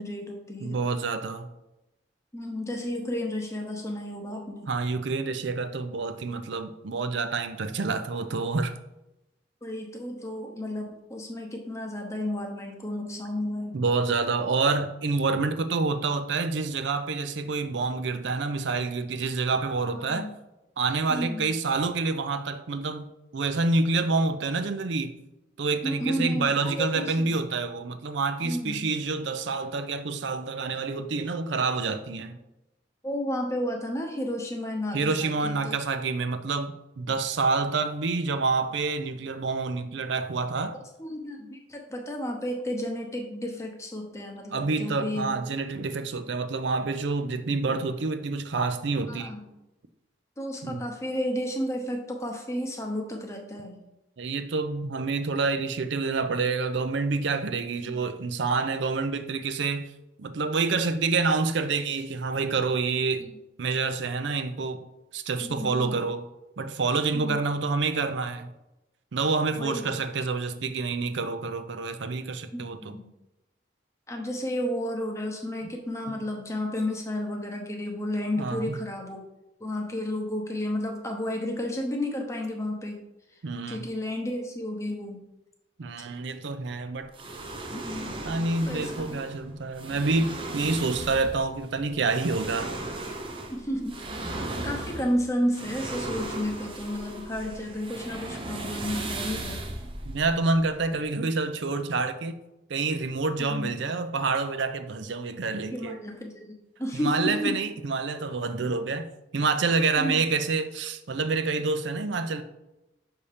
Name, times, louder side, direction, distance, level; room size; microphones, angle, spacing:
voice 1, 0.0-0.8 2.3-4.7 9.6-13.8 20.0-20.4 21.1-21.5 25.8-27.4 28.4-28.9 33.0-35.7 41.0-45.4 49.1-49.6 50.4-53.8 57.7-58.0 63.2-63.4 65.4-66.0 67.1-67.4 69.5-70.0 72.5-73.1 74.1-79.2 79.6-83.0 83.7-85.2 87.7-88.2 88.6-88.9 93.5-99.7 103.4-103.8 105.7-107.6 110.0-110.2, left 1 dB, 15° left, 0.8 m, -32 dB
voice 2, 0.6-1.5 4.7-8.7 13.7-20.3 20.8-25.2 25.6-32.4 34.9-40.8 44.5-49.3 50.6-50.8 54.2-59.9 60.2-63.3 63.6-64.8 65.1-66.3 66.6-68.5 69.1-72.9 75.6-75.7 76.2-76.3 78.4-78.7 83.4-83.9 85.8-87.1 88.1-92.7 100.1-102.4 102.7-105.9 106.9-112.4, right 4 dB, 70° right, 0.5 m, -28 dB
sound 1, 87.1-101.0, right 2 dB, 30° right, 0.6 m, -37 dB
6.9 x 2.8 x 4.9 m
head